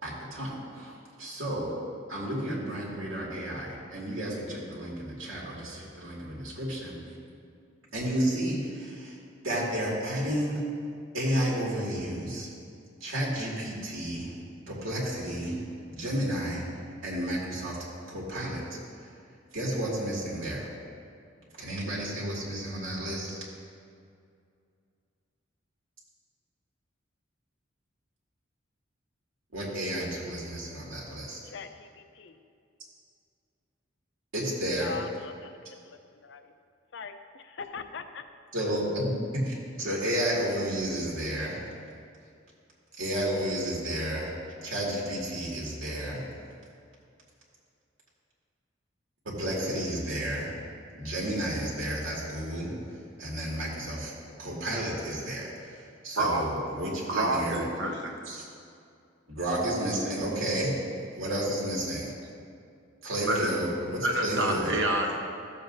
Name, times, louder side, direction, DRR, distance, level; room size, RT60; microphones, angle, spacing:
voice 1, 0.0-1.8 2.1-7.0 7.9-9.2 9.4-10.6 11.1-12.5 13.0-14.3 14.7-15.6 15.9-16.6 17.0-17.8 18.1-18.6 19.0-19.1 19.5-20.7 21.6-23.4 29.5-31.4 34.3-35.0 38.5-41.6 42.9-44.3 44.6-46.2 49.2-50.5 50.9-52.7 53.2-54.1 54.4-57.6 58.3-58.4 59.3-60.8 61.1-62.1 63.0-64.8, right 1 dB, 90° right, -5 dB, 2.1 m, -31 dB
voice 2, 31.5-32.4 34.8-36.5 36.9-38.3, left 5 dB, 60° left, 8 dB, 0.5 m, -42 dB
voice 3, 57.1-58.1 63.3-63.5 64.0-65.2, right 2 dB, 65° right, 1 dB, 1.1 m, -27 dB
14.0 x 7.0 x 2.6 m, 2.4 s
head